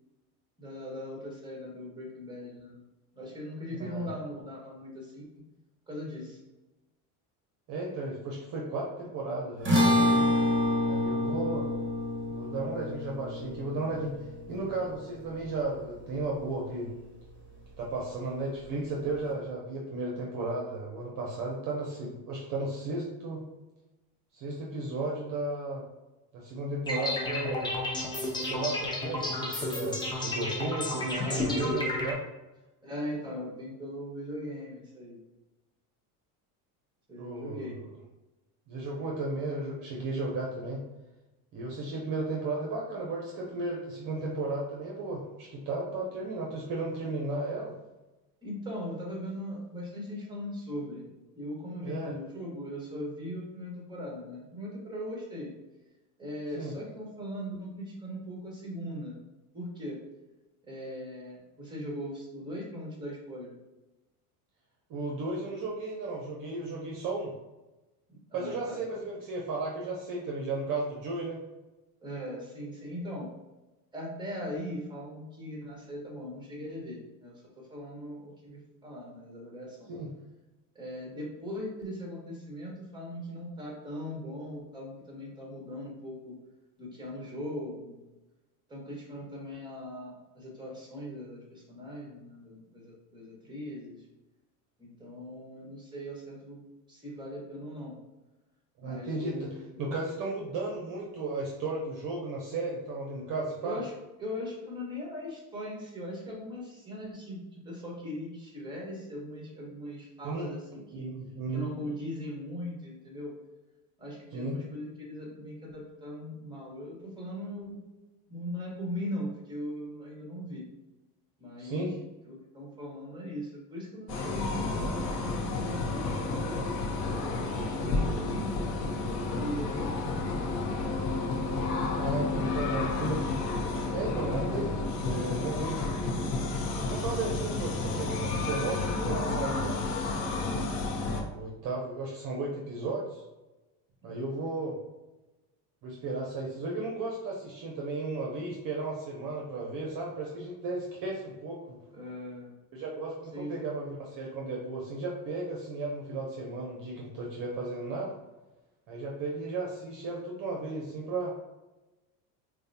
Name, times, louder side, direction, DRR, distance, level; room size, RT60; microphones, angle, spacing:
voice 1, 0.6-2.8 3.1-5.3 5.9-6.4 11.6-11.8 31.0-32.0 32.8-35.2 37.1-37.8 48.4-51.1 51.3-55.5 56.2-59.2 59.5-60.0 60.7-63.5 68.1-68.8 72.0-73.3 73.9-77.4 77.7-79.9 80.7-86.3 86.8-88.0 88.7-93.9 94.8-96.6 96.9-98.0 98.8-99.8 103.6-103.9 104.2-111.1 111.5-113.3 114.0-117.8 118.3-120.6 121.4-121.9 122.2-126.6 126.9-128.5 129.3-130.6 144.0-144.3 151.9-152.5 153.3-153.7, equal, 10° right, -3 dB, 1.3 m, -39 dB
voice 2, 7.7-10.3 10.9-11.7 12.3-16.9 17.8-23.4 24.3-25.8 26.3-27.7 28.4-32.2 37.2-37.7 38.7-40.8 41.5-47.7 51.8-52.1 56.5-56.7 64.9-67.3 68.3-71.4 79.9-80.1 98.8-99.5 99.8-103.8 110.2-110.5 110.9-111.7 114.3-114.6 121.6-121.9 132.0-133.4 133.9-134.7 134.9-135.9 136.7-139.8 141.3-143.2 144.0-144.8 145.8-151.8 152.7-158.1 158.9-161.3, right 2 dB, 45° right, -2 dB, 0.8 m, -34 dB
sound 1, 9.6-16.2, left 1 dB, 25° right, 1.3 m, -28 dB
sound 2, 26.9-32.1, left 1 dB, 10° left, 0.7 m, -32 dB
sound 3, 124.1-141.2, left 3 dB, 55° left, 0.8 m, -31 dB
4.6 x 2.2 x 2.8 m, 1.1 s
supercardioid pair, 100°, 44 cm